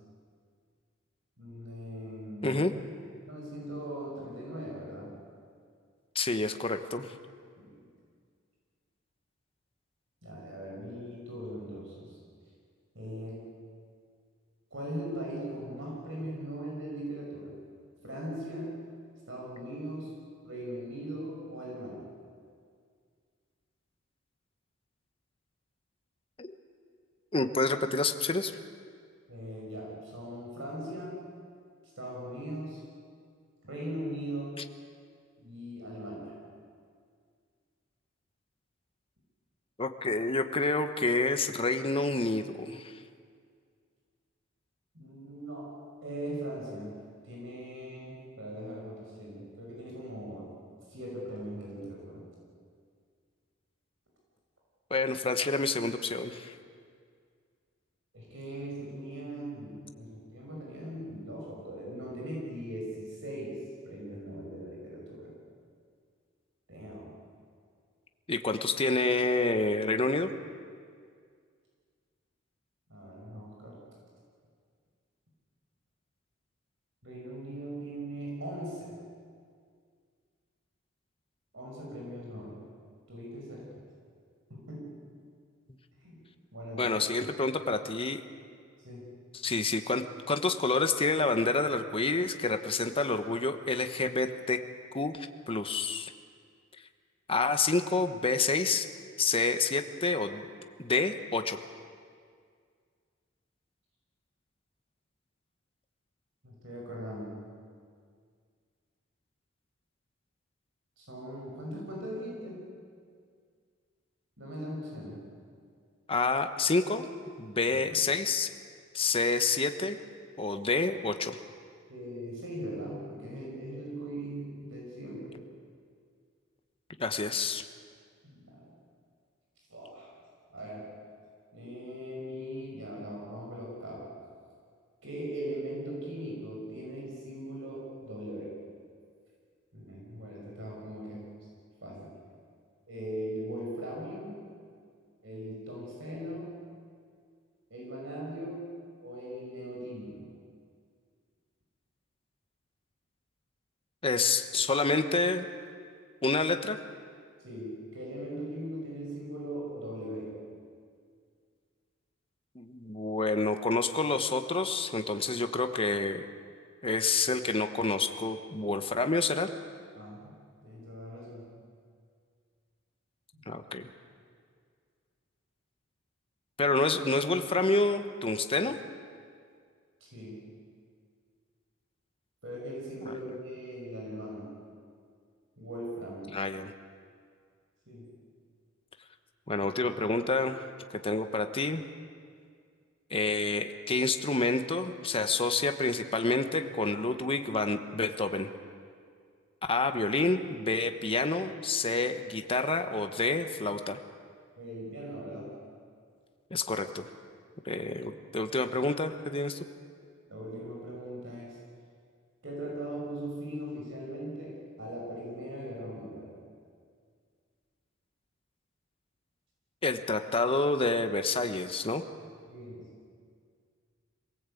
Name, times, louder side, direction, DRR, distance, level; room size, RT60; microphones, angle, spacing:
voice 1, 1.4-2.6 3.3-5.1 7.6-7.9 10.2-12.2 12.9-13.4 14.7-17.6 18.0-18.7 19.3-20.2 20.4-22.1 29.3-31.2 32.0-32.8 33.6-34.6 35.4-36.4 44.9-46.9 47.2-50.5 50.9-52.2 58.1-65.3 66.7-67.1 72.9-73.8 77.0-79.0 81.5-82.6 83.1-83.7 84.5-84.9 86.0-86.2 86.5-87.2 88.8-89.1 106.4-107.3 111.0-112.6 114.4-115.2 117.7-118.0 121.9-125.4 128.2-128.7 129.7-130.1 130.5-130.9 131.5-134.1 135.0-138.5 139.7-141.2 141.8-142.1 142.9-144.4 145.2-146.5 147.7-148.7 149.0-150.3 157.4-160.3 169.9-170.3 170.6-171.5 173.3-173.4 180.0-180.4 182.4-184.5 185.6-186.3 187.9-188.1 204.6-205.5 210.3-211.6 212.4-216.3 222.5-222.9, right 1 dB, 70° right, -2 dB, 5.8 m, -40 dB
voice 2, 6.1-7.1 26.4-26.5 27.3-28.5 39.8-42.9 54.9-56.6 68.3-70.3 86.8-88.2 89.3-94.6 94.9-96.1 97.3-98.9 99.2-100.4 100.8-101.6 116.1-117.0 117.4-118.5 118.9-120.0 120.4-121.4 127.0-127.6 154.0-155.5 156.2-156.8 162.5-166.3 166.8-169.5 173.5-173.9 176.6-178.7 186.3-186.7 189.5-190.6 190.9-191.8 193.1-198.5 199.7-204.0 206.5-207.1 207.6-209.7 219.8-222.0, left 3 dB, 30° left, 8 dB, 1.2 m, -28 dB
26.5 x 18.0 x 8.6 m, 2.1 s
head